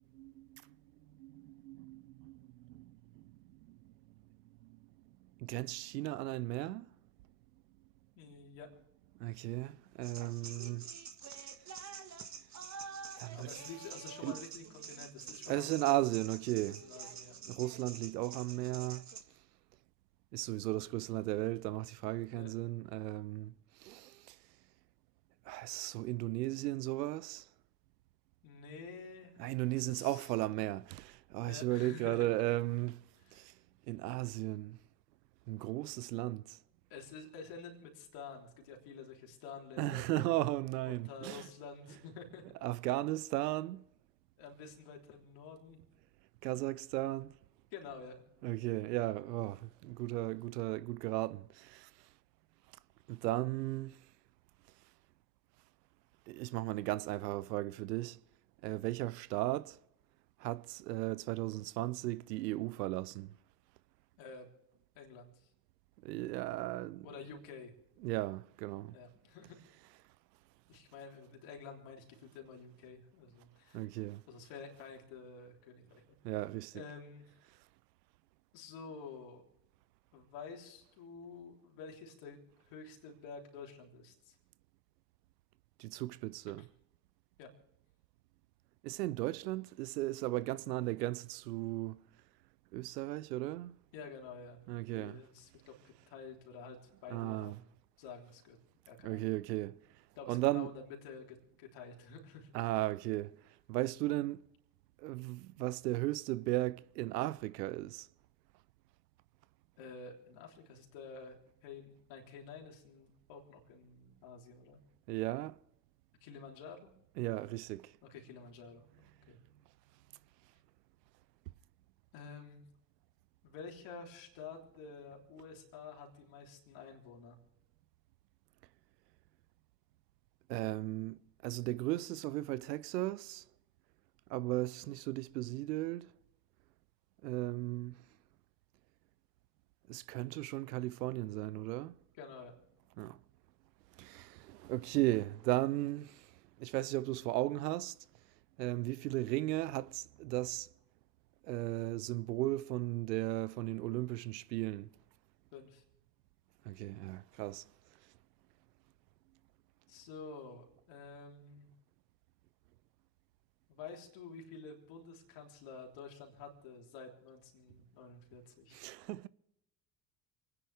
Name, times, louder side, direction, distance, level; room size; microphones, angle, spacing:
voice 1, 0.1-0.8 1.1-3.8 5.4-6.9 9.2-10.9 13.2-13.5 14.2-14.4 15.5-16.8 17.5-19.1 20.3-23.5 23.8-24.4 25.5-27.5 29.4-33.0 33.3-33.5 33.9-34.8 35.5-36.6 39.8-41.5 42.6-43.8 46.4-47.3 48.4-51.9 53.1-54.0 56.3-58.2 58.6-59.8 60.4-63.3 66.0-67.1 68.0-69.0 73.7-74.2 76.2-76.8 85.8-86.7 88.8-92.0 92.7-93.8 94.7-95.2 97.1-97.6 99.0-99.8 100.3-100.7 102.5-103.3 103.7-104.4 105.0-108.1 115.1-115.6 117.2-117.9 130.5-133.4 134.3-136.1 137.2-138.0 139.9-142.0 143.0-143.2 144.0-146.3 146.6-148.0 148.6-150.7 151.4-154.9 156.6-157.6 168.7-169.3, right 18 dB, 75° right, 0.6 m, -36 dB
voice 2, 8.2-8.7 13.3-16.0 16.7-17.4 22.3-22.5 28.4-29.3 29.7-30.3 31.4-32.3 33.3-33.5 36.9-42.4 44.4-45.8 47.7-48.2 64.2-64.5 65.0-65.3 67.0-67.8 68.9-69.6 70.7-73.9 74.3-76.0 76.7-77.2 78.5-79.4 80.1-82.4 82.7-84.4 86.6-86.7 87.4-87.5 93.9-94.6 94.9-97.7 98.0-98.6 98.9-99.2 100.2-102.5 109.8-114.8 116.2-116.9 118.0-119.4 122.1-122.6 123.4-127.4 142.2-142.6 155.5-155.8 159.9-161.7 163.7-168.8, left 5 dB, 60° left, 3.6 m, -50 dB
sound 1, 10.0-19.2, right 6 dB, 35° right, 1.7 m, -48 dB
28.5 x 9.9 x 3.5 m
hypercardioid pair, 60°, 50 cm